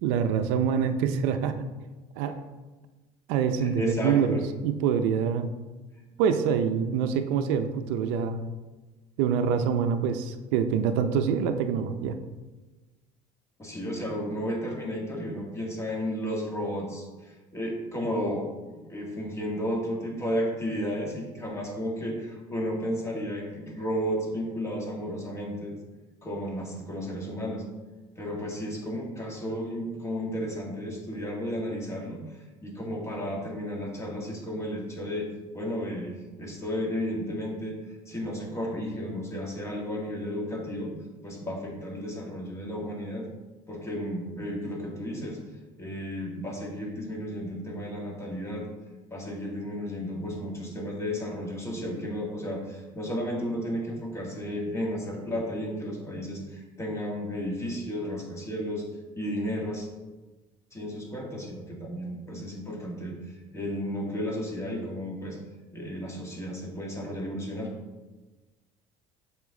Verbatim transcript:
la raza humana empezará a, a descender en números Exacto. y podría, pues ahí no sé cómo será el futuro ya de una raza humana, pues que dependa tanto sí de la tecnología. Sí, o sea, uno ve Terminator y uno piensa en los robots eh, como eh, fungiendo otro tipo de actividades y jamás como que uno pensaría en robots vinculados amorosamente con las, con los seres humanos. Pero pues sí es como un caso in- como interesante de estudiarlo y analizarlo. Y como para terminar la charla, sí es como el hecho de, bueno, eh, esto evidentemente si no se corrige o no se hace algo a nivel educativo, pues va a afectar el desarrollo de la humanidad porque mm, eh, lo que tú dices, eh, va a seguir disminuyendo el tema de la natalidad, va a seguir disminuyendo pues muchos temas de desarrollo social que no, o sea, no solamente uno tiene que enfocarse en hacer plata y en que los países tengan edificios, rascacielos y dineros sí, en sus cuentas, sino que también pues es importante el núcleo de la sociedad y cómo pues eh, la sociedad se puede desarrollar y evolucionar.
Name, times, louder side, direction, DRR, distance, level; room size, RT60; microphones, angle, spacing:
voice 1, 0.0-1.6 2.2-2.3 3.3-4.4 4.6-5.5 6.2-8.4 9.2-12.2, right 7 dB, 85° right, 8 dB, 0.5 m, -25 dB
voice 2, 3.6-4.4 13.6-25.7 26.2-27.6 28.1-35.3 35.5-40.9 41.2-43.3 43.7-45.4 45.8-48.7 49.1-58.8 59.1-59.9 60.7-65.4 65.7-67.7, equal, 20° left, -1 dB, 1.9 m, -33 dB
6.8 x 4.4 x 3.8 m, 1.2 s
supercardioid pair, 95°, 14 cm